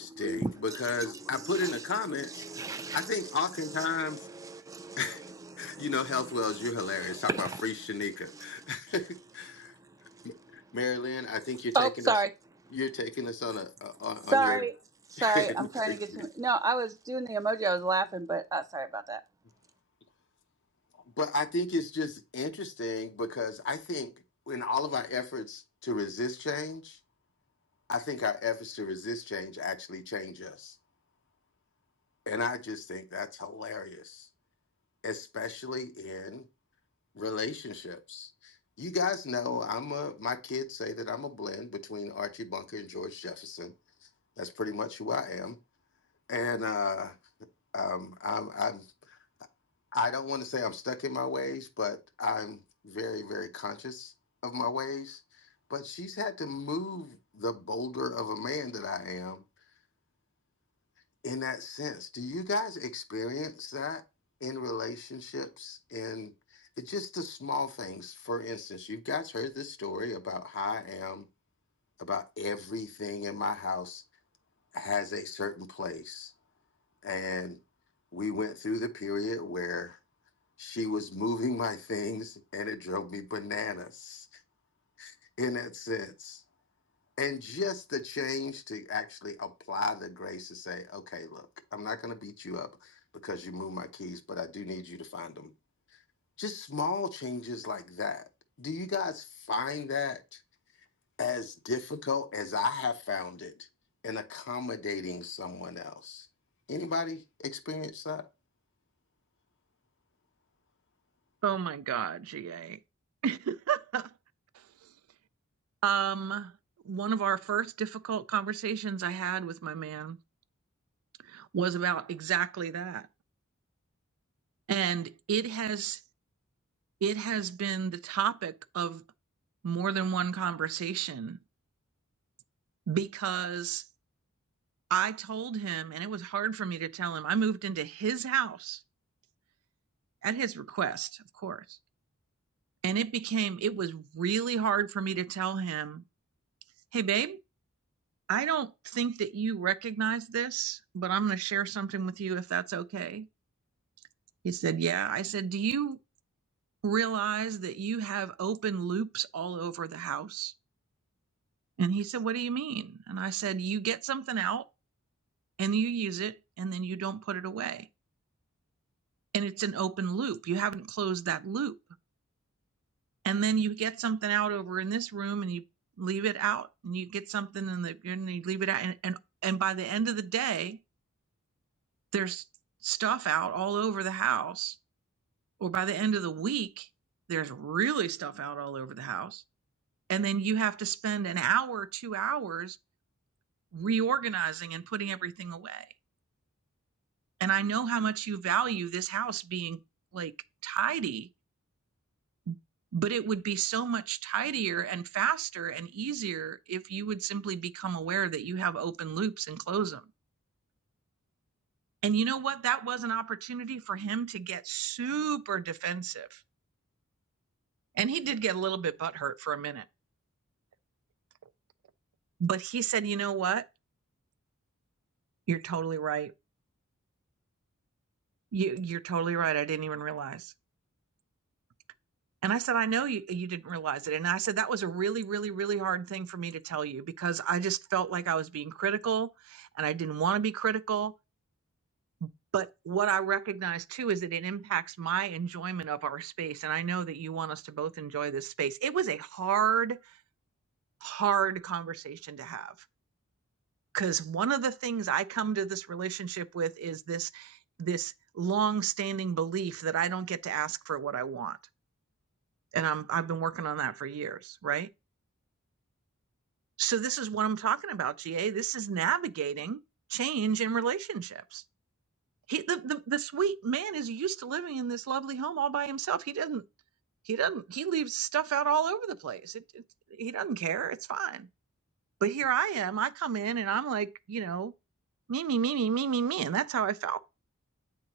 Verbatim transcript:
interesting because I put in a comment. I think oftentimes, you know, Health Wells, you're hilarious. Talk about free Shanika. Mary Lynn, I think you're Oh, taking us. sorry. You're taking us on a on, on your. Sorry. Sorry. I'm trying to get to. No, I was doing the emoji. I was laughing, but uh, sorry about that. But I think it's just interesting because I think in all of our efforts to resist change, I think our efforts to resist change actually change us. And I just think that's hilarious, especially in relationships. You guys know I'm a, my kids say that I'm a blend between Archie Bunker and George Jefferson. That's pretty much who I am. And uh, um, I'm, I'm, I don't want to say I'm stuck in my ways, but I'm very, very conscious of my ways. But she's had to move the boulder of a man that I am in that sense. Do you guys experience that in relationships? In it's just the small things. For instance, you guys heard this story about how I am about everything in my house has a certain place. And we went through the period where she was moving my things and it drove me bananas in that sense. And just the change to actually apply the grace to say, okay, look, I'm not going to beat you up because you moved my keys, but I do need you to find them. Just small changes like that. Do you guys find that as difficult as I have found it in accommodating someone else? Anybody experience that? Oh my God, G A. um, one of our first difficult conversations I had with my man was about exactly that. And it has, it has been the topic of more than one conversation because I told him, and it was hard for me to tell him, I moved into his house at his request, of course. And it became, it was really hard for me to tell him, hey, babe, I don't think that you recognize this, but I'm going to share something with you if that's okay. He said, yeah. I said, do you realize that you have open loops all over the house? And he said, what do you mean? And I said, you get something out and you use it and then you don't put it away. And it's an open loop. You haven't closed that loop. And then you get something out over in this room and you leave it out and you get something in the, and you leave it out. And, and, and by the end of the day, there's stuff out all over the house. Or by the end of the week, there's really stuff out all over the house. And then you have to spend an hour, two hours reorganizing and putting everything away. And I know how much you value this house being like tidy, but it would be so much tidier and faster and easier if you would simply become aware that you have open loops and close them. And you know what? That was an opportunity for him to get super defensive. And he did get a little bit butthurt for a minute. But he said, you know what? You're totally right. You, you're totally right. I didn't even realize. And I said, I know you, you didn't realize it. And I said, that was a really, really, really hard thing for me to tell you because I just felt like I was being critical and I didn't want to be critical. But what I recognize too is that it impacts my enjoyment of our space. And I know that you want us to both enjoy this space. It was a hard, hard conversation to have. Because one of the things I come to this relationship with is this, this long-standing belief that I don't get to ask for what I want. And I'm, I've been working on that for years, right? So this is what I'm talking about, G A. This is navigating change in relationships. He, the, the, the sweet man is used to living in this lovely home all by himself. He doesn't, he doesn't, he leaves stuff out all over the place. It, it, he doesn't care. It's fine. But here I am. I come in and I'm like, you know, me, me, me, me, me, me, me. And that's how I felt.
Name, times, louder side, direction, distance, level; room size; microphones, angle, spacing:
voice 1, 0.0-2.4 2.9-4.3 5.0-5.2 5.6-9.7 10.2-12.1 12.7-14.7 15.2-16.3 21.2-24.1 24.5-27.0 27.9-30.7 32.3-34.3 35.0-36.5 37.1-43.7 44.4-45.6 46.3-47.2 47.7-49.2 49.9-54.1 54.4-55.2 55.7-59.4 61.2-64.0 64.4-66.3 66.8-71.3 72.0-74.0 74.7-76.3 77.0-77.6 78.1-80.0 80.6-84.3 85.0-86.4 87.2-91.5 91.7-92.9 93.2-95.5 96.4-98.2 98.6-100.4 101.2-103.5 104.0-106.3 106.7-108.3, left 4 dB, 60° left, 0.7 m, -34 dB
voice 2, 2.3-3.1 4.0-5.0 5.5-5.9 6.9-7.6 11.7-12.3 14.3-14.7 15.1-19.2, right 3 dB, 15° right, 0.4 m, -30 dB
voice 3, 111.4-112.8 113.2-114.1 115.8-116.5 116.8-120.2 121.3-123.1 124.7-126.0 127.0-129.0 129.6-131.4 132.9-133.8 134.9-138.8 140.2-141.1 141.4-141.8 142.8-146.0 146.9-147.4 148.3-153.3 154.4-156.0 156.8-160.5 161.8-164.6 165.6-167.9 169.3-171.8 173.2-175.6 176.0-180.8 182.1-182.4 182.8-184.8 185.6-186.9 187.3-189.4 190.1-192.8 193.7-195.9 197.4-199.8 200.1-200.3 200.6-201.3 202.5-202.6 202.9-210.0 212.0-216.4 218.0-219.8 222.4-223.6 225.5-226.3 228.5-230.5 232.4-241.1 242.2-250.0 251.0-252.7 253.9-261.6 262.7-264.9 266.8-269.8 270.1-271.6 272.5-276.6 277.3-279.8 280.1-281.5 282.2-284.7 285.3-287.2, right 8 dB, 85° right, 0.4 m, -31 dB
8.5 x 3.7 x 3.0 m
head